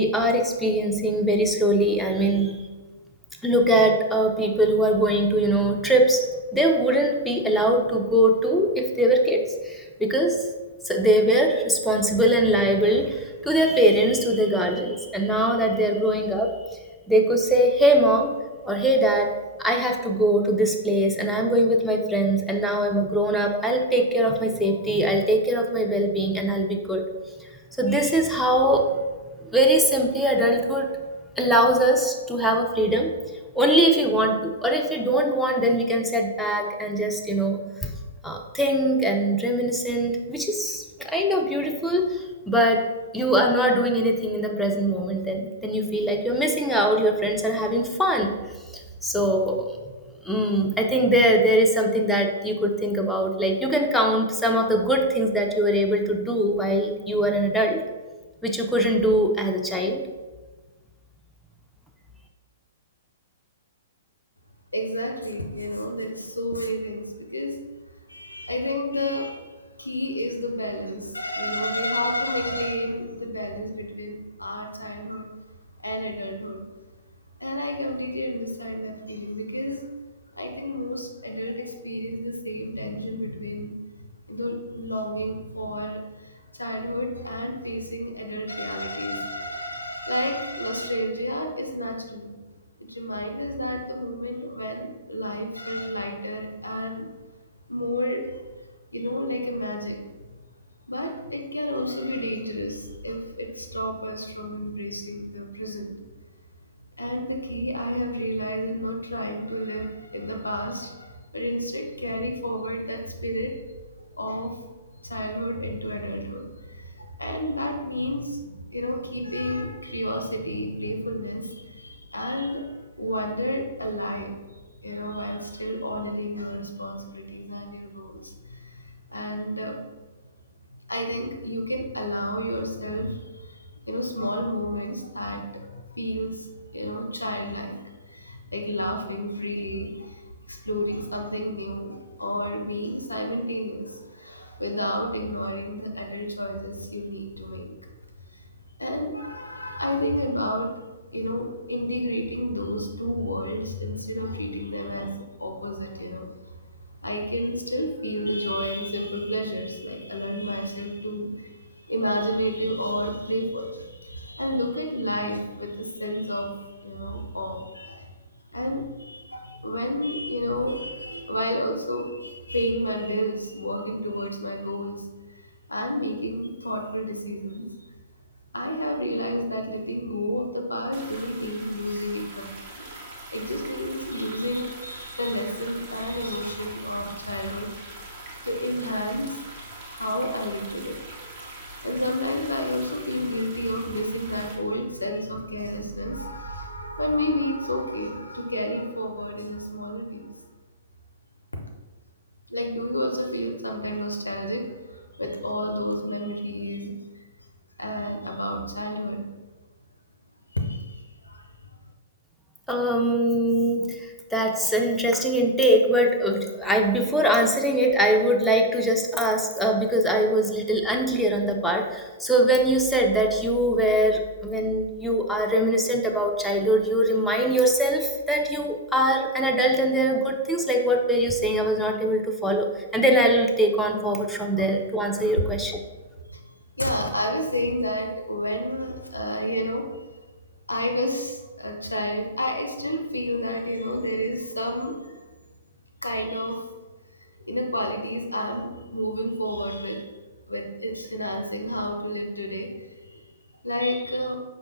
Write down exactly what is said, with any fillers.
we are experiencing very slowly. I mean, look at uh, people who are going to, you know, trips. They wouldn't be allowed to go to if they were kids, because so they were responsible and liable to their parents, to their guardians. And now that they're growing up, they could say, hey mom or hey dad, I have to go to this place and I'm going with my friends, and now I'm a grown up. I'll take care of my safety, I'll take care of my well being, and I'll be good. So, this is how very simply adulthood allows us to have a freedom only if we want to, or if we don't want, then we can set back and just, you know, uh, think and reminiscent, which is kind of beautiful, but you are not doing anything in the present moment. Then, then you feel like you're missing out, your friends are having fun. So mm, I think there there is something that you could think about. Like you can count some of the good things that you were able to do while you were an adult, which you couldn't do as a child. Exactly, you know, there's so many things because I think the key is the balance. You know, we have to maintain the balance between our childhood and adulthood. And I completely understand that feeling because I think most adults experience the same tension between the longing for childhood and facing adult realities. Like nostalgia is natural. It reminds us that the moment when life felt lighter and more, you know, like a magic. But it can also be dangerous if it stops us from embracing the present. And the key I have realized is not trying to live in the past, but instead carry forward that spirit of childhood into adulthood. And that means, you know, keeping curiosity, playfulness, and wonder alive, you know, while still honoring your responsibilities and your goals. And uh, I think you can allow yourself, you know, small moments that feels, you know, childlike, like laughing freely, exploring something new, or being simultaneous without ignoring the adult choices you need to make. And I think about, you know, integrating those two worlds instead of treating them as opposite, you know. I can still feel the joy in simple pleasures, like allowing myself to imaginative or playful, and look at life with a sense of, you know, awe. And when, you know, while also paying my bills, working towards my goals, and making thoughtful decisions, I have realized that letting go of the past doesn't mean losing it completely. It just means using the lessons and emotions of childhood to enhance how I live today. But sometimes I also feel guilty of missing that old sense of carelessness. But maybe it's okay to carry it forward in a smaller ways. Like, do you also feel sometimes nostalgic with all those memories and about childhood? Um, that's an interesting intake, but uh, I before answering it, I would like to just ask uh, because I was little unclear on the part. So when you said that you were, when you are reminiscent about childhood, you remind yourself that you are an adult and there are good things. Like what were you saying? I was not able to follow, and then I'll take on forward from there to answer your question. Yeah, I was saying that when, uh, you know, I was a child, I still feel that, you know, there is some kind of, you know, qualities I'm moving forward with, with it's enhancing how to live today. Like, uh,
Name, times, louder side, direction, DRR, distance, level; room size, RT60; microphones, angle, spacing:
voice 1, 0.0-2.7 3.4-6.3 6.5-10.5 10.8-16.6 17.1-18.3 18.6-27.1 27.4-27.5 27.8-29.0 29.4-31.0 31.4-33.1 33.5-37.9 38.2-48.4 48.7-49.8 50.2-57.8 58.4-60.1 212.7-235.8, right 1 dB, ahead, 0 dB, 0.3 m, -22 dB
voice 2, 64.7-67.6 68.1-69.4 69.8-75.3 75.8-76.6 77.4-79.9 80.3-83.7 84.0-92.4 92.8-97.1 97.7-98.4 98.9-100.0 100.9-106.0 107.0-113.5 114.1-114.6 115.0-128.8 129.1-129.8 130.9-147.7 148.8-150.7 151.1-156.3 157.0-161.6 161.9-168.1 168.5-175.1 175.7-177.7 178.5-182.5 182.8-182.9 183.3-187.7 188.4-191.0 191.8-200.3 202.5-207.0 207.8-209.3 210.5-211.4 236.3-240.1 240.7-245.2 246.0-246.6 247.4-250.1 250.5-253.2 253.6-254.4, equal, 85° left, 4 dB, 0.4 m, -30 dB
sound 1, 180.9-194.5, right 2 dB, 45° right, 0.6 m, -42 dB
4.7 x 2.1 x 3.1 m, 1.2 s
figure-of-eight pair, 115°, 0 cm